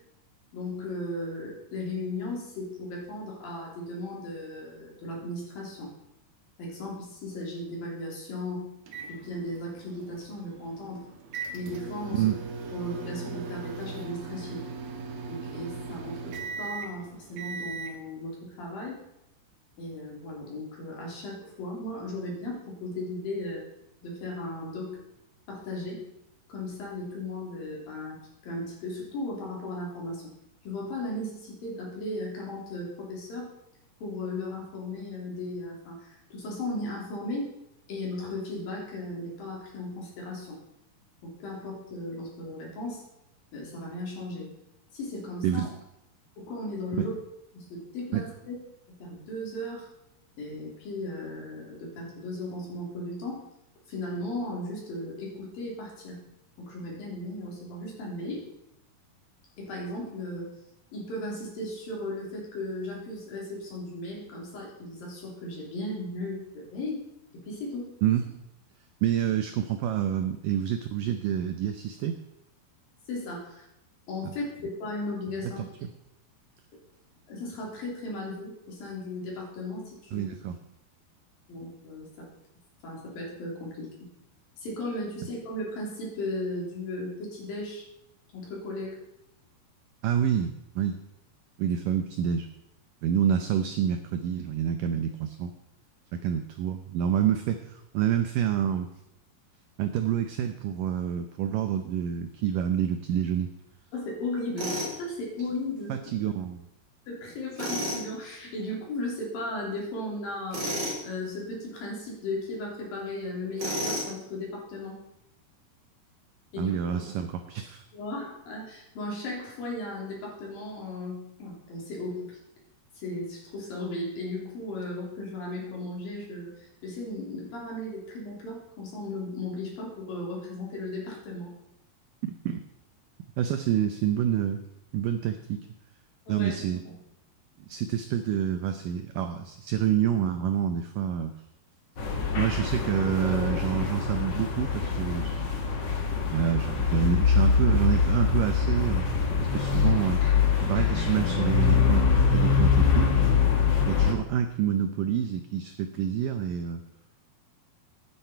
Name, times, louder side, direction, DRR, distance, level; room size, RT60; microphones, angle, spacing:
voice 1, 0.5-5.9 6.6-8.7 9.1-11.1 11.5-12.3 12.7-14.6 15.3-19.0 19.8-23.6 24.0-25.0 25.5-26.0 26.5-28.2 28.4-30.3 30.6-33.5 34.0-37.5 37.9-40.6 41.2-43.0 43.5-44.5 44.9-45.7 46.4-47.1 47.5-48.6 48.9-49.9 50.4-53.4 53.9-56.2 56.6-58.5 59.6-60.6 60.9-67.0 67.3-67.9 73.1-73.7 74.1-75.6 77.3-80.3 81.5-82.3 82.8-83.9 84.6-87.8 88.3-89.0 103.9-105.9 107.1-115.0 116.5-117.0 117.9-122.4 122.9-131.6 136.3-136.5 136.8-136.9, left 1 dB, 60° left, -3 dB, 5.0 m, -36 dB
sound 1, 8.9-18.0, right 4 dB, 65° right, 2.8 m, -39 dB
voice 2, 68.0-68.4 69.0-72.2 75.6-75.7 80.1-80.6 90.0-91.0 91.6-92.5 93.0-95.5 96.1-98.9 99.8-103.5 105.9-106.6 116.6-117.8 132.2-132.6 133.4-134.6 134.9-135.7 136.3-136.8 137.7-141.4 142.3-145.8 146.3-149.1 149.4-150.2 150.6-153.2 153.9-156.8, right 9 dB, 90° right, 7 dB, 1.9 m, -28 dB
Tools, 104.6-104.9 107.6-108.0 110.5-111.0 113.6-114.2, equal, 40° right, 5.5 m, -31 dB
sound 2, 142.0-154.1, left 5 dB, 75° left, 1.0 m, -24 dB
15.0 x 10.0 x 4.5 m, 0.83 s
omnidirectional pair, 4.8 m